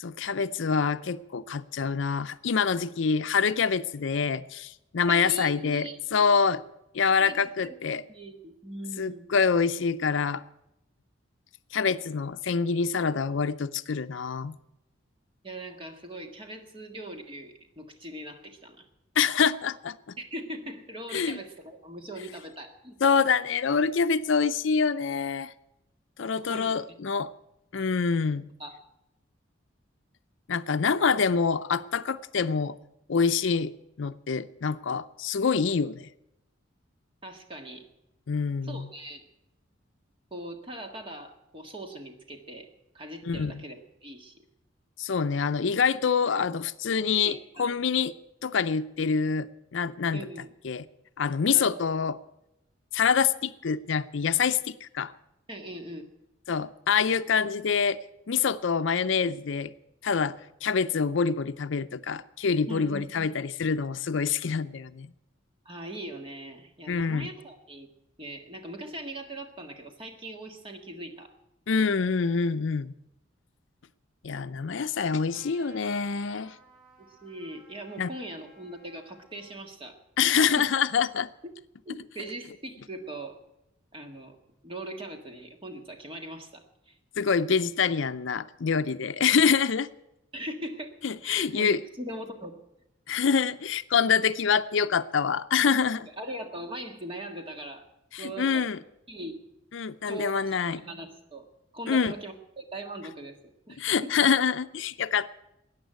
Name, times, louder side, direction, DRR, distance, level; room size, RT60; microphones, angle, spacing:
voice 1, 0.0-6.6 6.9-8.0 9.0-10.4 11.7-14.5 19.2-20.0 21.1-21.4 23.0-25.5 26.2-27.3 27.7-28.5 30.5-32.8 33.1-33.7 34.0-36.1 38.3-38.9 43.2-43.6 45.0-48.1 48.4-50.3 50.6-50.9 51.2-52.2 52.9-55.1 56.5-58.0 58.3-59.7 60.0-65.1 66.9-67.3 71.7-72.9 74.2-76.5 78.0-78.1 80.2-81.3 87.2-89.9 91.0-91.8 93.1-96.1 98.1-98.8 99.7-100.8 101.9-102.1 103.8-105.3, left 6 dB, 70° left, 13 dB, 0.5 m, -26 dB
voice 2, 5.1-6.2 7.2-7.7 8.1-9.3 15.4-18.9 20.2-23.0 26.4-26.8 28.6-28.8 37.2-37.8 38.6-39.2 40.3-42.7 42.9-44.3 47.1-47.7 50.1-50.5 51.5-51.7 55.5-56.0 62.7-63.4 65.7-67.9 68.2-71.3 77.0-80.0 80.3-80.7 81.9-83.4 83.9-84.4 84.6-87.0 90.3-90.9 91.2-92.6 96.2-97.8 98.2-98.7 99.1-99.4 100.1-101.5 101.7-103.4 103.7-104.3, right 1 dB, 25° right, 4 dB, 1.7 m, -40 dB
Trumpet, 75.3-79.6, equal, ahead, 6.8 m, -56 dB
14.5 x 9.5 x 9.2 m, 0.88 s
head